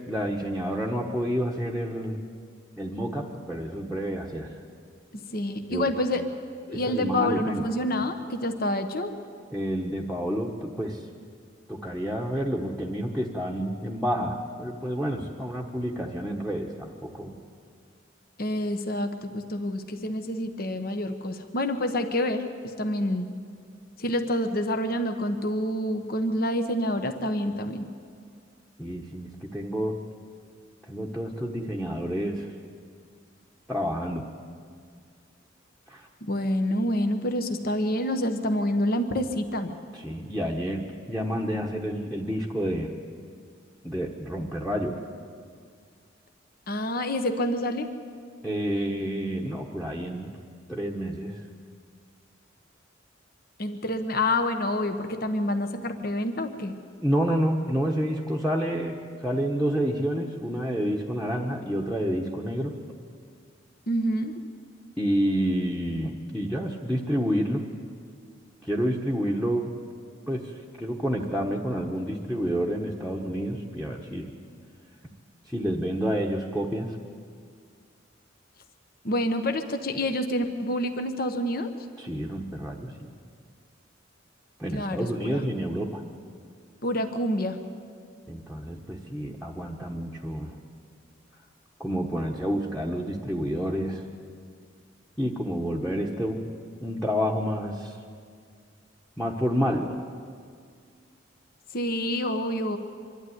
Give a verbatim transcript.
La diseñadora no ha podido hacer el, el mock-up, pero eso es breve de hacer. Sí, Yo, igual pues, eh, ¿y esta el de semana lo Paolo no tengo. funcionaba? Que ya estaba hecho. El de Paolo, pues tocaría verlo, porque él me dijo que están en baja. Pero pues bueno, es para una publicación en redes, tampoco. Exacto, pues tampoco es que se necesite mayor cosa. Bueno, pues hay que ver, pues también, si lo estás desarrollando con tu, con la diseñadora, está bien también. Y sí, es que tengo, tengo todos estos diseñadores trabajando. Bueno, bueno, pero eso está bien, o sea, se está moviendo la empresita. Sí, y ayer ya mandé a hacer el, el disco de, de Romperrayo. Ah, ¿y ese cuándo sale? Eh, no, por ahí en tres meses. En tres meses. Ah, bueno, obvio, porque también van a sacar preventa o qué. No, no, no, no, ese disco sale, sale en dos ediciones, una de disco naranja y otra de disco negro. Ujú. Y, y ya, es distribuirlo. Quiero distribuirlo, pues quiero conectarme con algún distribuidor en Estados Unidos y a ver si, si les vendo a ellos copias. Bueno, pero esto, che- ¿y ellos tienen público en Estados Unidos? Sí, Romperrayo, sí. En Claro, Estados es Unidos pura, y en Europa. pura cumbia. Entonces, pues sí, aguanta mucho como ponerse a buscar los distribuidores y como volver este un, un trabajo más, más formal. Sí, obvio.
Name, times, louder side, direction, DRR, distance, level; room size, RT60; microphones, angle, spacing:
voice 1, 0.1-2.2 2.8-4.6 5.7-5.9 6.7-7.7 9.5-11.0 11.7-17.3 28.8-30.0 30.9-32.5 33.7-34.3 35.9-36.1 39.9-42.9 43.8-45.0 48.4-50.3 50.7-51.4 57.0-62.7 65.0-67.6 68.6-69.7 70.3-74.3 75.5-77.0 82.0-83.1 84.6-86.0 88.3-90.5 91.8-94.0 95.2-96.5 96.8-98.0 99.2-100.0, equal, ahead, -2 dB, 1.1 m, -29 dB
voice 2, 5.3-6.3 6.7-9.1 18.4-23.3 24.0-27.8 36.2-39.7 46.7-47.9 53.6-56.7 63.9-64.4 79.0-81.7 84.7-85.4 86.8-87.6 101.7-102.8, left 1 dB, 50° left, 7 dB, 1.1 m, -27 dB
25.0 x 12.0 x 9.6 m, 2.2 s
head